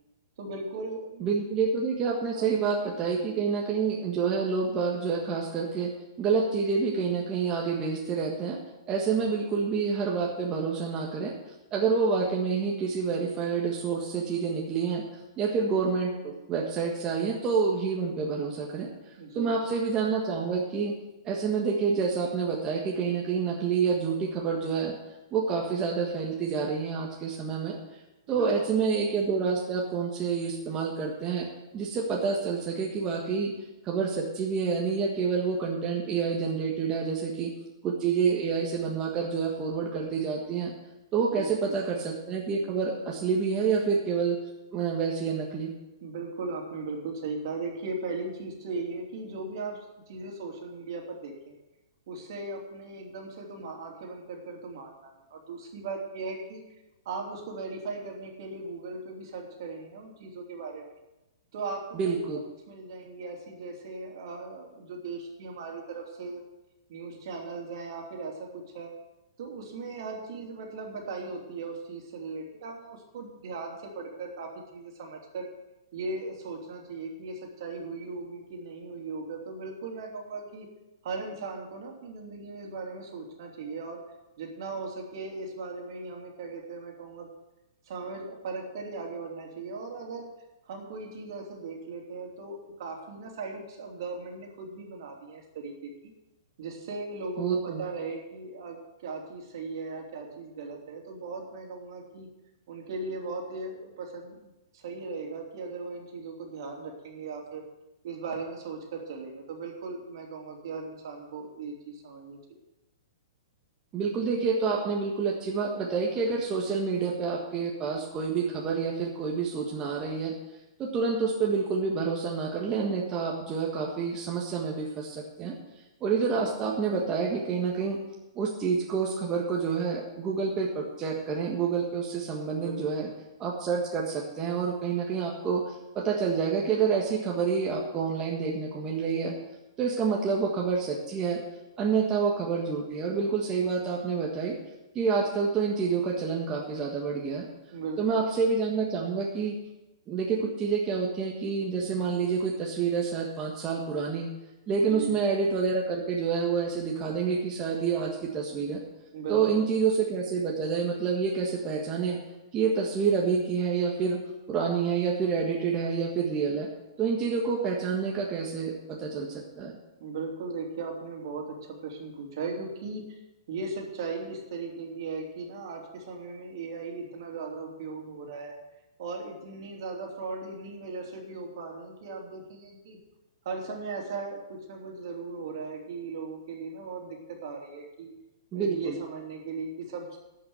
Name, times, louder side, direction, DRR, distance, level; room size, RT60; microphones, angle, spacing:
voice 1, 0.4-1.4 2.3-2.5 2.8-2.9 3.3-3.5 19.2-19.6 28.3-28.8 41.3-41.8 46.0-51.5 52.1-56.6 57.0-60.8 61.5-62.2 62.7-66.4 66.9-68.9 69.4-75.5 75.9-80.7 81.0-84.0 84.4-87.3 87.9-90.3 90.6-96.1 96.6-102.3 102.7-107.6 108.0-112.4 132.5-133.1 147.7-148.2 154.8-155.1 159.1-159.7 170.0-173.2 173.5-178.6 179.0-183.0 183.4-188.1 188.5-190.2, right 3 dB, 60° right, 1 dB, 3.0 m, -38 dB
voice 2, 1.2-5.9 6.2-8.6 8.9-11.3 11.7-15.0 15.4-18.9 19.3-21.0 21.2-24.9 25.3-27.8 28.3-31.5 31.7-33.5 33.8-37.5 37.8-40.7 41.1-44.4 44.7-45.7 62.0-62.4 97.4-97.8 113.9-120.3 120.8-125.6 126.0-128.0 128.3-133.1 133.4-139.3 139.8-141.4 141.8-144.5 144.9-147.5 148.0-149.6 150.1-154.3 154.7-158.8 159.3-162.2 162.5-164.2 164.5-166.7 167.0-169.7 188.5-189.0, right 5 dB, 25° right, -1 dB, 1.6 m, -28 dB
12.0 x 5.9 x 7.9 m, 0.98 s
hypercardioid pair, 135°, 3 cm